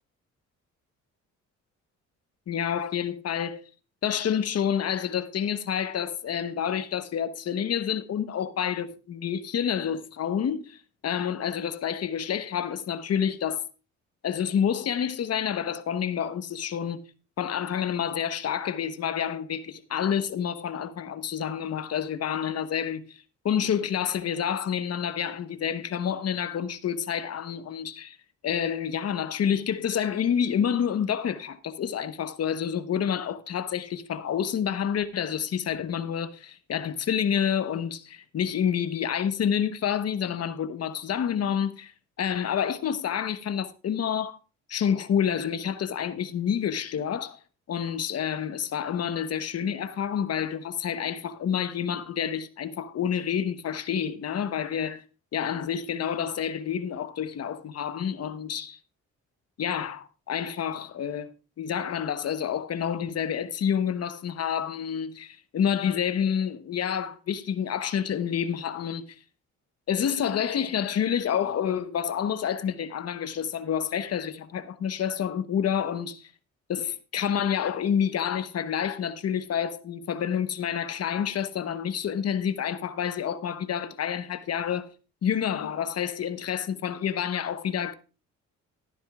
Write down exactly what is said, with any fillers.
Ja, auf jeden Fall. Das stimmt schon. Also das Ding ist halt, dass ähm, dadurch, dass wir ja Zwillinge sind und auch beide Mädchen, also Frauen, ähm, und also das gleiche Geschlecht haben, ist natürlich das, also es muss ja nicht so sein, aber das Bonding bei uns ist schon von Anfang an immer sehr stark gewesen, weil wir haben wirklich alles immer von Anfang an zusammen gemacht. Also wir waren in derselben Grundschulklasse, wir saßen nebeneinander, wir hatten dieselben Klamotten in der Grundschulzeit an und ähm, ja, natürlich gibt es einem irgendwie immer nur im Doppelpack. Das ist einfach so. Also so wurde man auch tatsächlich von außen behandelt. Also es hieß halt immer nur, ja, die Zwillinge und nicht irgendwie die Einzelnen quasi, sondern man wurde immer zusammengenommen. Ähm, aber ich muss sagen, ich fand das immer schon cool. Also mich hat das eigentlich nie gestört. Und ähm, es war immer eine sehr schöne Erfahrung, weil du hast halt einfach immer jemanden, der dich einfach ohne Reden versteht, ne? Weil wir ja an sich genau dasselbe Leben auch durchlaufen haben und ja, einfach, äh, wie sagt man das, also auch genau dieselbe Erziehung genossen haben, immer dieselben, ja, wichtigen Abschnitte im Leben hatten. Und es ist tatsächlich natürlich auch äh, was anderes als mit den anderen Geschwistern. Du hast recht, also ich habe halt noch eine Schwester und einen Bruder und das kann man ja auch irgendwie gar nicht vergleichen. Natürlich war jetzt die Verbindung zu meiner kleinen Schwester dann nicht so intensiv, einfach weil sie auch mal wieder dreieinhalb Jahre jünger war. Das heißt, die Interessen von ihr waren ja auch wieder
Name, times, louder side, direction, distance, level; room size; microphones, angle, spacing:
voice 1, 2.5-3.6 4.0-13.6 14.2-17.0 17.4-28.2 28.4-44.4 44.7-47.4 47.7-55.0 55.3-58.8 59.6-69.2 69.9-76.3 76.7-84.9 85.2-87.9, left 8 dB, 55° left, 1.0 m, -28 dB
14.0 x 11.5 x 2.4 m
cardioid pair, 90°, 30 cm